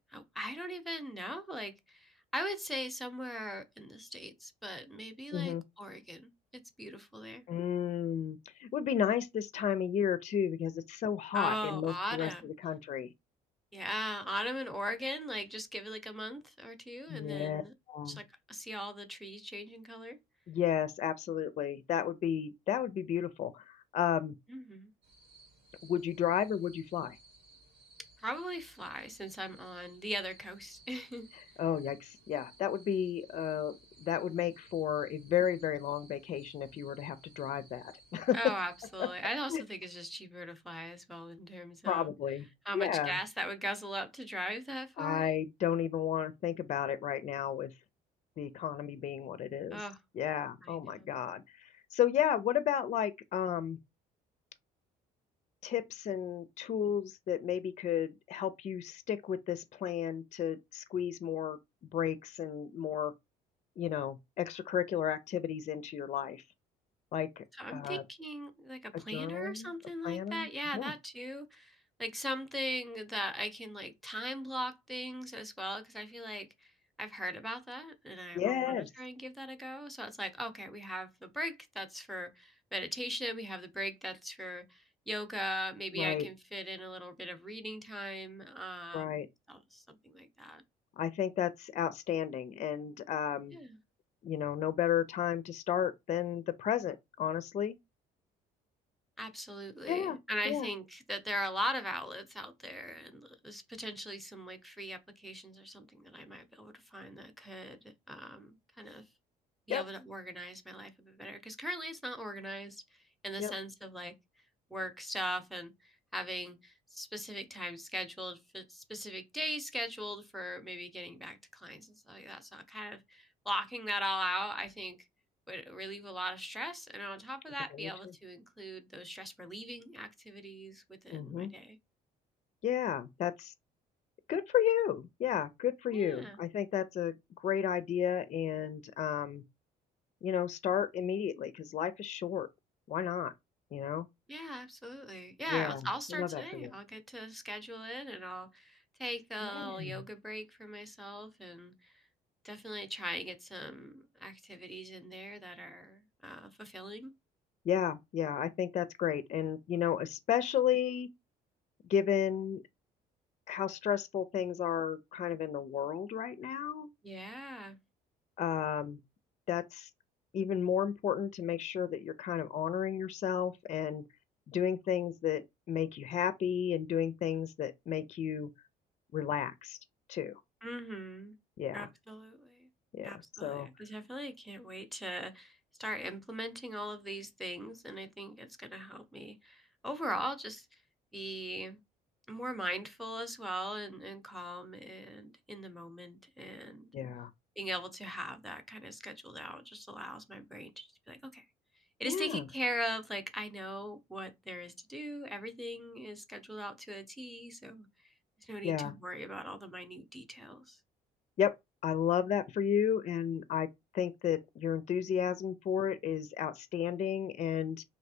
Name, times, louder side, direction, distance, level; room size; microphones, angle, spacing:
voice 1, 0.0-7.4 11.3-12.5 13.7-17.7 18.1-20.2 24.5-24.9 28.2-31.3 38.3-42.1 42.6-45.3 49.7-50.0 50.6-51.1 67.5-76.7 77.0-90.6 93.5-93.8 99.2-109.0 109.7-112.8 113.2-114.2 114.7-125.0 125.5-131.8 135.9-136.4 144.3-151.9 152.4-157.1 167.0-167.8 180.6-181.3 181.7-182.7 183.0-190.7 191.1-191.8 192.3-196.9 197.6-201.4 202.0-207.9 208.4-210.8, equal, ahead, 0.7 m, -40 dB
voice 2, 5.3-5.6 7.5-13.1 17.1-17.6 17.9-18.2 20.5-24.4 25.8-27.2 31.6-38.4 39.0-39.1 39.5-39.6 41.9-42.5 42.7-43.2 45.0-47.7 48.4-49.8 50.1-53.8 55.6-61.6 61.9-63.1 63.8-66.4 67.1-67.4 67.7-68.0 68.9-69.7 70.0-70.5 70.7-70.9 78.3-78.9 85.9-86.3 88.9-89.3 91.0-93.6 94.2-97.8 99.9-100.2 100.4-100.7 109.7-109.8 113.4-113.5 127.7-127.9 131.1-131.5 132.6-133.5 134.3-139.4 140.2-142.5 142.9-143.3 143.7-144.1 145.5-145.8 146.1-146.7 149.4-150.0 157.6-161.1 161.9-162.6 163.5-166.9 168.4-169.0 169.5-169.9 170.3-174.0 174.5-178.5 179.1-179.8 180.1-180.4 181.6-181.9 182.9-183.1 183.4-183.7 196.9-197.3 202.0-202.4 208.6-208.9 211.4-211.6 211.8-213.7 213.9-217.8, left 9 dB, 45° left, 0.4 m, -33 dB
sound 1, 25.0-39.2, right 2 dB, 80° right, 1.8 m, -60 dB
3.2 x 2.7 x 4.3 m
cardioid pair, 110°, 17 cm